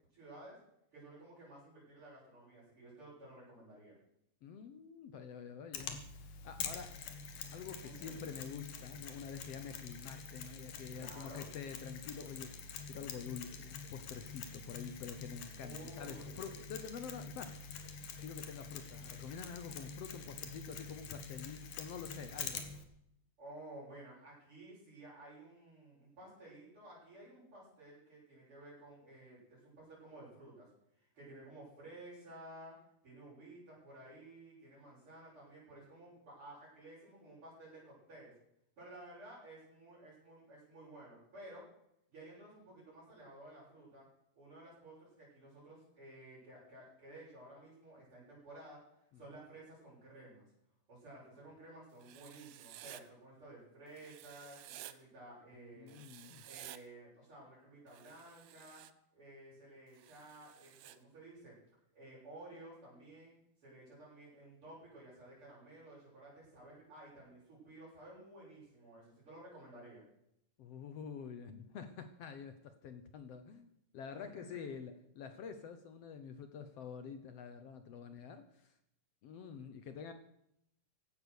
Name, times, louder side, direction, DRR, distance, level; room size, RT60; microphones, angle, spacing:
voice 1, 0.1-0.6 0.9-4.0 7.8-8.2 10.9-11.4 15.6-16.6 23.4-30.7 30.9-32.7 33.0-38.3 38.8-41.6 42.1-44.1 44.4-48.8 49.1-50.5 50.9-55.9 56.4-58.8 59.1-61.5 61.9-70.0 74.2-74.6, right 1 dB, 40° right, -9 dB, 7.7 m, -54 dB
voice 2, 4.4-6.9 7.5-12.5 12.9-17.5 18.2-22.7 55.6-56.4 70.6-78.7 79.2-80.1, left 6 dB, 65° left, 9 dB, 1.6 m, -47 dB
Mechanisms, 5.7-22.8, left 6 dB, 85° left, 3.3 m, -46 dB
Writing, 52.0-53.0 54.0-54.9 55.9-56.8 57.9-58.9 59.9-61.0, right 13 dB, 75° right, 1.6 m, -53 dB
16.0 x 12.0 x 6.5 m, 0.79 s
omnidirectional pair, 3.8 m